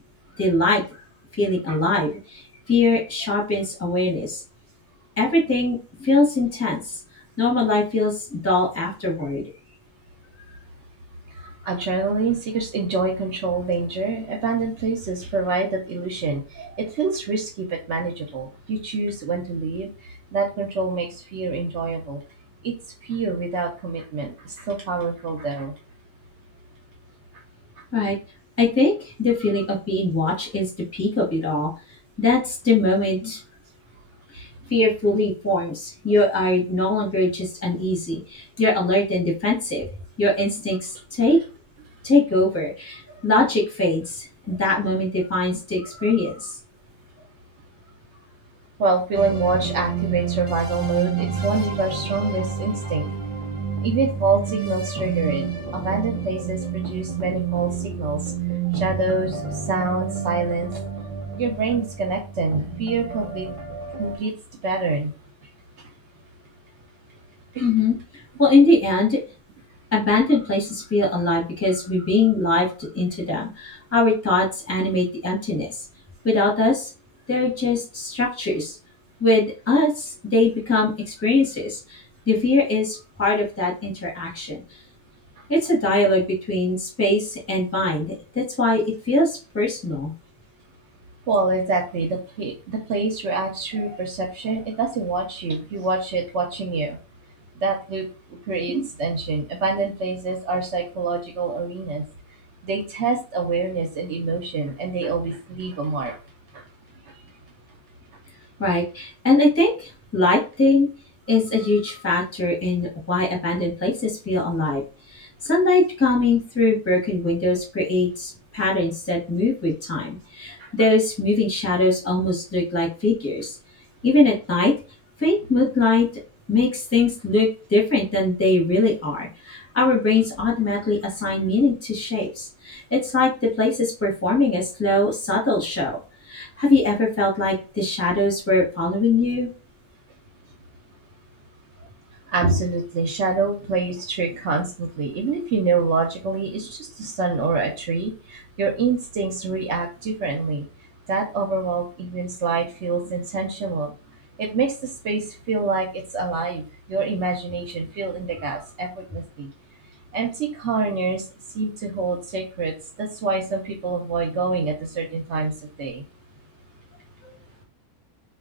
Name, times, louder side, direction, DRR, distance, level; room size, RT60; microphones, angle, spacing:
voice 1, 0.4-0.8 1.4-4.4 5.2-6.8 7.4-9.4 27.9-28.2 28.6-30.7 30.9-31.7 32.2-33.4 34.3-39.9 40.2-41.4 42.0-46.5 67.6-68.0 68.4-69.2 69.9-75.8 76.2-76.9 77.3-78.7 79.2-84.6 85.5-88.1 88.3-89.3 89.5-90.1 108.6-110.9 111.3-114.8 115.1-123.6 124.0-124.7 125.2-126.1 126.5-136.0 136.3-139.5, left 2 dB, 10° left, -2 dB, 0.7 m, -21 dB
voice 2, 11.7-19.9 20.3-22.2 22.6-22.7 23.1-25.7 46.0-46.1 48.8-53.1 53.8-55.5 55.7-58.2 58.7-60.8 61.4-63.5 64.0-64.3 64.6-65.1 67.5-67.7 91.3-97.0 97.6-98.1 98.3-102.0 102.6-106.2 106.5-106.6 120.6-120.7 142.3-150.6 151.1-153.9 154.4-159.5 160.1-161.2 161.5-165.5 165.8-166.0, right 3 dB, 60° right, 2 dB, 0.8 m, -25 dB
sound 1, 49.1-64.2, right 7 dB, 35° right, 0.5 m, -29 dB
2.3 x 2.3 x 3.6 m, 0.33 s
omnidirectional pair, 1.6 m